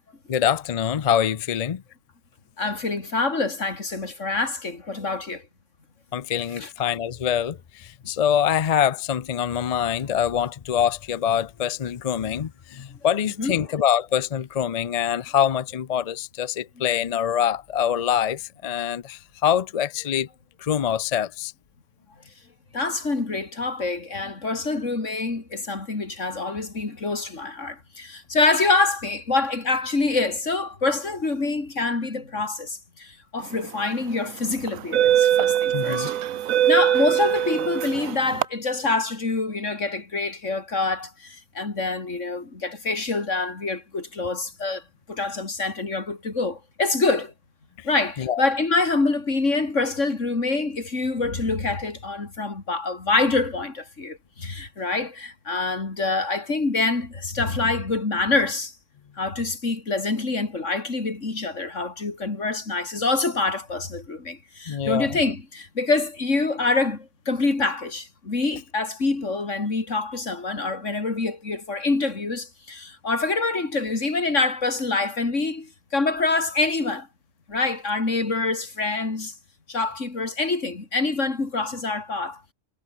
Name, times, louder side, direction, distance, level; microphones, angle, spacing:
voice 1, 0.3-1.8 6.1-20.3 20.6-21.5 35.7-36.1 47.8-47.9 48.2-48.4 64.7-65.2, left 9 dB, 50° left, 0.4 m, -24 dB
voice 2, 2.6-5.4 6.6-6.7 13.4-13.6 22.7-36.1 36.7-44.8 45.1-47.3 47.8-58.7 59.2-77.1 77.5-79.3 79.7-82.5, left 3 dB, 65° left, 3.6 m, -26 dB
sound 1, 33.7-33.9 34.7-38.5, right 11 dB, 90° right, 1.2 m, -22 dB
omnidirectional pair, 1.4 m